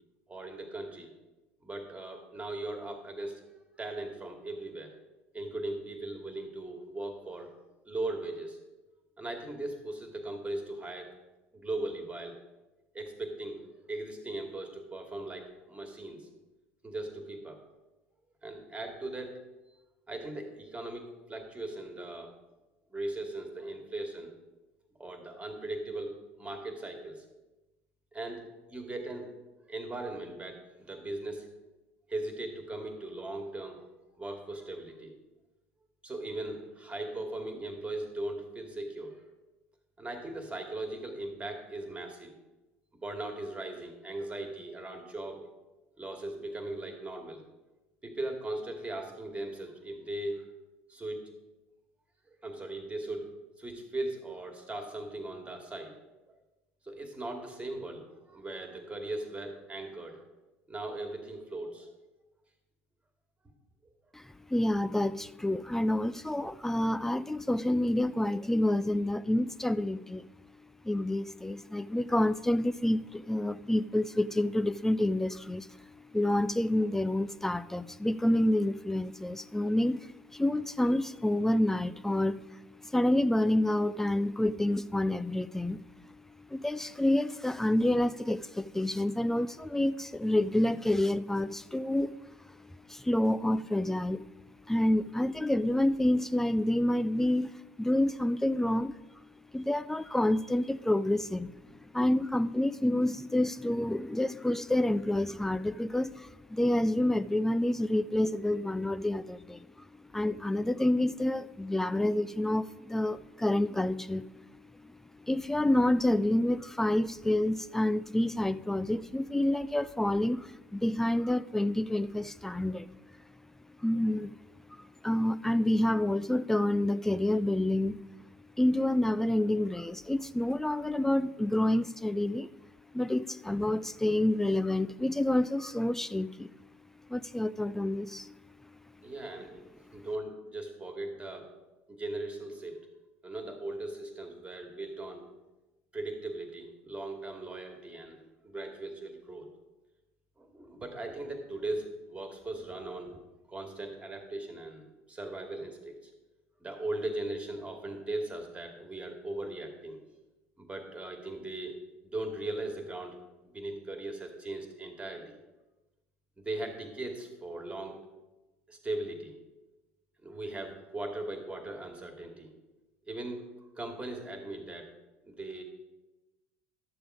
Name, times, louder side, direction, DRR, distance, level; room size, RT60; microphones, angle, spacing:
voice 1, 0.3-1.1 1.6-3.4 3.8-5.0 5.3-7.5 7.9-8.6 9.2-11.1 11.5-12.4 12.9-13.6 13.9-16.3 16.8-17.6 18.4-19.4 20.1-22.3 22.9-24.4 25.0-27.2 28.1-29.3 29.7-31.5 32.1-33.9 34.2-35.1 36.0-39.2 40.0-42.3 42.9-45.5 46.0-47.4 48.0-50.5 50.9-51.3 52.3-56.0 56.3-56.4 56.8-60.2 60.7-61.9 139.0-139.6 139.9-141.5 141.9-142.8 143.2-145.2 145.9-149.5 150.4-153.2 153.5-154.8 155.1-156.1 156.6-160.0 160.6-161.8 162.0-163.2 163.5-165.3 166.4-168.0 168.7-169.3 170.2-172.5 173.1-173.4 173.8-174.9 175.2-175.6, right 2 dB, 15° right, 4 dB, 2.3 m, -39 dB
voice 2, 64.5-70.2 70.8-82.5 82.8-86.2 86.5-92.2 92.9-94.3 94.7-97.5 97.8-98.9 99.5-109.7 110.1-114.3 114.8-115.0 115.3-122.9 123.8-124.3 124.8-128.0 128.6-132.5 132.9-136.5 137.1-138.3, left 1 dB, 5° left, 15 dB, 0.4 m, -28 dB
11.5 x 6.9 x 5.0 m, 1.1 s
hypercardioid pair, 70°, 7 cm